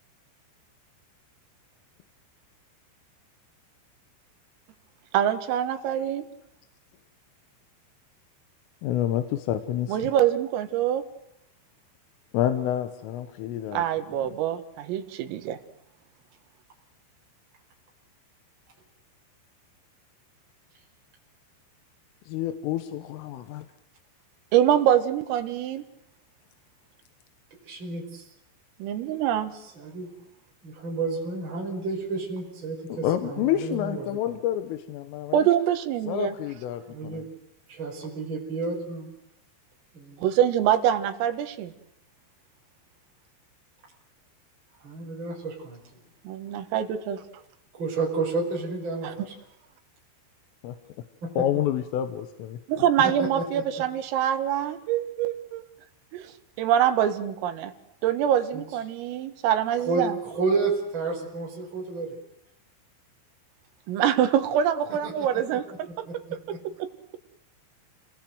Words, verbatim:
الان چند نفری؟ اینا من تو صفحه نیستم. موجی بازی میکنی تو؟ من نه سرم خیلی دارم. ای بابا هیچ چی دیگه. زیر قرص بخورم اول. ایمان بازی میکنیم؟ بشینید. نمیدونم. سریع میخوایم بازی کنیم همین دیک بشینید. سریع کسی میشینم احتمال داره بشینم. خودمون بشینیم دیگه. سرم خیلی درد میکنه. کسی دیگه بیاد. حسین جون باید ده نفر بشین. همین رو ده تاش کنید. نفر دو تا. کشات کشات بشینید ده نفر. پامون رو بیشتر باز کنیم. میخوام من یه مافیا بشم یه شهر. ایمانم بازی میکنه. دنیا بازی میکنی؟ سلام عزیزم. خودت ترس کنسه خودتو داری. من خودم با خودم مبارزه میکنم.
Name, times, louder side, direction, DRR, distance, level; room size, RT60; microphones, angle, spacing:
voice 1, 5.1-6.3 9.9-11.0 13.7-15.6 24.5-25.8 28.8-29.5 35.3-36.4 40.2-41.7 46.3-47.2 49.0-49.1 52.7-55.6 56.1-56.3 56.6-57.7 58.0-60.2 63.9-65.9 66.5-66.9, right 10 dB, 85° right, 8 dB, 4.4 m, -25 dB
voice 2, 8.8-10.1 12.3-13.8 22.3-23.7 32.9-35.5 36.1-37.3 50.6-50.8 51.4-52.6, left 11 dB, 80° left, 9 dB, 3.8 m, -28 dB
voice 3, 27.7-28.3 29.8-30.1 30.6-34.3 36.9-37.3 37.7-39.1 39.9-40.3 44.8-45.8 47.7-49.3 51.2-51.4 53.0-53.4 58.5-58.6 59.8-62.2 65.0-65.6 66.1-66.6, right 3 dB, 25° right, -2 dB, 5.4 m, -31 dB
30.0 x 20.0 x 8.0 m, 0.80 s
omnidirectional pair, 5.8 m